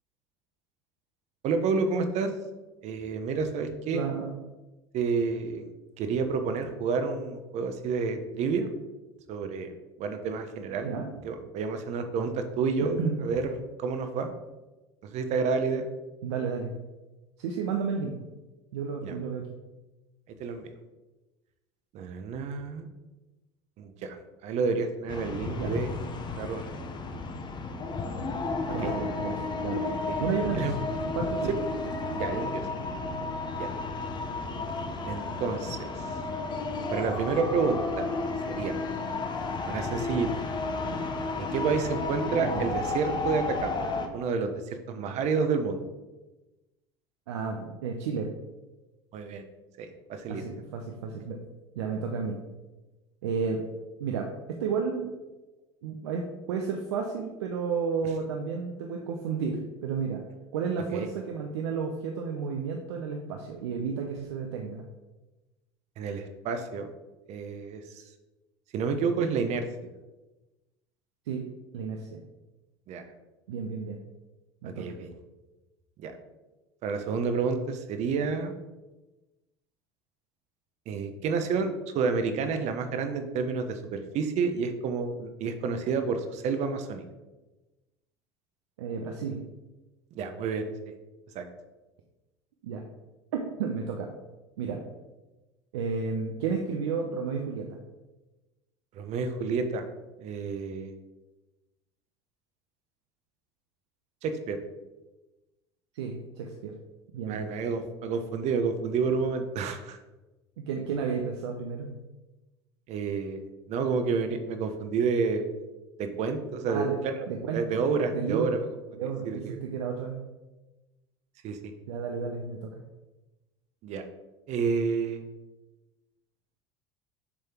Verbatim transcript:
Hola Pablo, ¿cómo estás? Eh, mira, ¿sabes qué? Te quería proponer jugar un juego así de trivia sobre, bueno, temas en general, que vayamos haciendo unas preguntas tú y yo, a ver cómo nos va. No sé si te agrada la idea. Ya, lo veo aquí. ahí te lo envío. Na, na, na. Ya, ahí lo deberías tener en el link de la reunión. Ok, Bueno, yo eh, creo. empiezo. ¿Partes Sí, tú? ya, yo empiezo. Ya, entonces, para la primera pregunta sería una sencillita. ¿En qué país se encuentra el desierto de Atacama? Uno de los desiertos más áridos del mundo. Muy bien, sí, facilito. Fácil, fácil, fácil. Ve, ya me toca a mí. Eh, Mira, esto igual mm, es- puede ser fácil, pero también te puedes confundir. Pero mira, ¿cuál es la Ok, fuerza que mantiene a los objetos en movimiento en el espacio y evita que se detengan? en el espacio es, si no me equivoco, es la inercia. Sí, la inercia. Ya, Bien, bien, bien. Me ok, toca. ok, ya. Para la segunda pregunta sería, eh, ¿qué nación sudamericana es la más grande en términos de superficie y es como, y es conocida por su selva amazónica? Eh, Brasil, Ya, muy bien, sí, exacto. ya, me toca. Mira, em, ¿quién escribió Romeo y Julieta? Romeo y Julieta, eh, Shakespeare. Sí, Shakespeare. Bien, Me, bien. me, me confundí, me confundí por un momento. ¿Quién, quién había pensado primero? Eh, no, como que me, me confundí de, de cuentos, o sea, Ah, de, de, claro, de de, de cuento, obra, de de obra libro. me De confundí, sí, obra. de libro. Pensaste que era otra. Sí, sí, Ya, dale, dale, me toca. ya. Eh,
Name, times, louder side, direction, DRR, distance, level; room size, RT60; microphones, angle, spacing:
voice 1, 1.4-2.3 2.8-4.0 4.9-5.7 6.0-8.7 9.3-10.9 11.2-14.3 15.0-15.9 19.0-19.1 20.3-20.7 21.9-22.8 23.8-24.2 24.4-25.9 26.4-26.7 28.8-29.0 30.0-30.2 30.5-30.7 31.5-31.6 32.1-32.6 33.6-33.7 35.0-36.0 36.9-38.0 38.5-38.7 39.7-40.3 41.4-43.8 44.1-45.8 49.1-49.4 49.8-50.4 60.9-61.1 66.0-66.9 67.3-68.0 68.7-69.9 72.9-73.0 74.6-75.1 76.0-76.1 76.8-78.5 80.9-87.0 90.1-90.7 91.3-91.4 98.9-99.8 100.2-100.9 104.2-104.6 107.2-110.0 112.9-113.4 113.7-115.5 116.0-117.3 117.5-118.7 119.2-119.6 121.4-121.6 123.8-124.0 124.5-125.2, right 5 dB, 55° right, 7 dB, 0.9 m, -29 dB
voice 2, 3.9-4.3 10.8-11.1 12.8-13.2 16.2-16.7 17.4-18.1 18.7-19.5 25.6-25.7 28.7-29.8 30.2-30.7 31.0-31.5 42.3-42.8 47.3-48.3 50.3-51.4 51.7-52.4 53.2-53.6 54.0-55.2 55.8-60.2 60.5-64.9 71.3-71.4 71.7-72.2 73.5-74.0 74.6-74.9 88.8-89.4 92.6-92.8 93.3-94.1 94.6-94.8 95.7-97.8 105.9-106.7 107.1-107.5 110.6-111.9 116.7-117.0 117.3-117.6 118.1-118.5 118.9-120.2 121.9-122.8, right 5 dB, 80° right, 2 dB, 0.7 m, -32 dB
Muezzin on a busy street in Giza (long recording), 25.1-44.1, left 3 dB, 35° left, 0.9 m, -32 dB
7.1 x 3.5 x 4.4 m, 1.1 s
hypercardioid pair, 80°, 14 cm